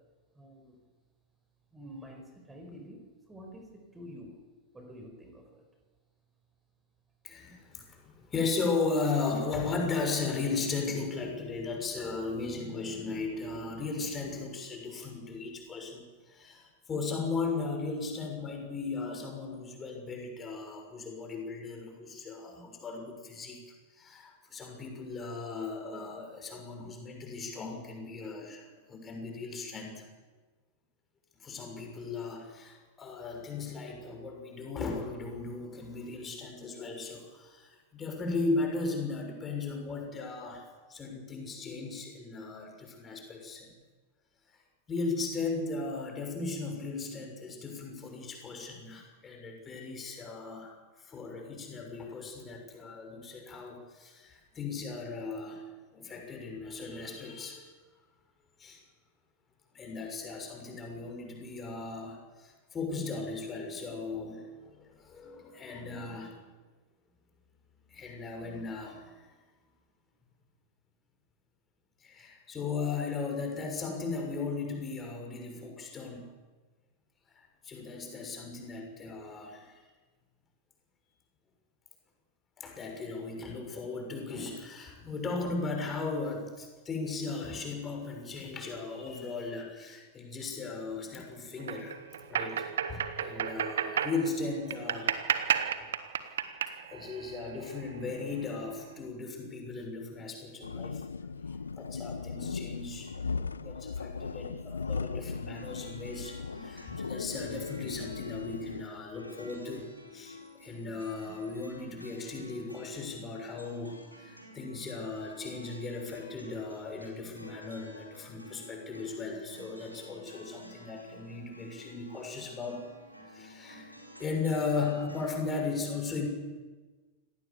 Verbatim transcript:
um, mindset, I believe. So, what is it to you? What do you think of it? Yeah, so uh, wha- what does uh, real strength look like today? That's uh, an amazing question, right? Uh, real strength looks uh, different to each person. For someone, uh, real strength might be uh, someone who's well built, uh, who's a bodybuilder, who's, uh, who's got a good physique. For some people, uh, uh, someone who's mentally strong can be a can be real strength. For some people, uh, uh, things like uh, what we do and what we don't do can be real strength as well. So it definitely matters and uh, depends on what uh, certain things change in uh, different aspects. Real strength, uh, definition of real strength is different for each person, and it varies uh, for each and every person that uh, looks at how things are uh, affected in certain aspects, and that's uh, something that we all need to be uh, focused on as well. So, and uh, and uh, when uh, so uh, you know that that's something that we all need to be uh, really focused on. So that's that's something that. Uh, that you know we can look forward to because we're talking about how uh, things uh, shape up and change uh, overall uh, in just a snap of a finger, right? And uh, real strength uh, is, is uh, different and varied uh, to different people in different aspects of life. That's how things change, gets affected in a lot of different manners and ways. So that's uh, definitely something that we can uh, look forward to, and uh, we all need to be extremely cautious about how things uh, change and get affected uh, in a different manner and a different perspective as well. So that's also something that we need to be extremely cautious about. And uh, apart from that, it's also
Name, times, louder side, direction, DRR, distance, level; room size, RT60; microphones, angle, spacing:
voice 1, 0.3-0.8 1.7-3.0 3.3-4.3 4.7-5.6, equal, 10° right, 2 dB, 5.1 m, -48 dB
voice 2, 7.2-23.6 23.9-30.0 31.4-43.7 44.9-57.7 58.6-58.8 59.7-66.3 67.9-69.3 72.0-76.3 77.3-79.8 82.6-92.0 92.3-95.1 95.8-95.9 96.8-101.0 101.5-122.8 123.3-123.9 124.2-126.3, left 4 dB, 20° left, 2 dB, 6.6 m, -37 dB
sound 1, 91.6-98.3, right 9 dB, 60° right, 1.4 m, -33 dB
sound 2, 100.6-108.9, left 4 dB, 75° left, 0.7 m, -38 dB
sound 3, 105.5-125.3, left 1 dB, 90° right, 4.5 m, -51 dB
27.0 x 18.5 x 7.2 m, 1.3 s
figure-of-eight pair, 90°, 0 cm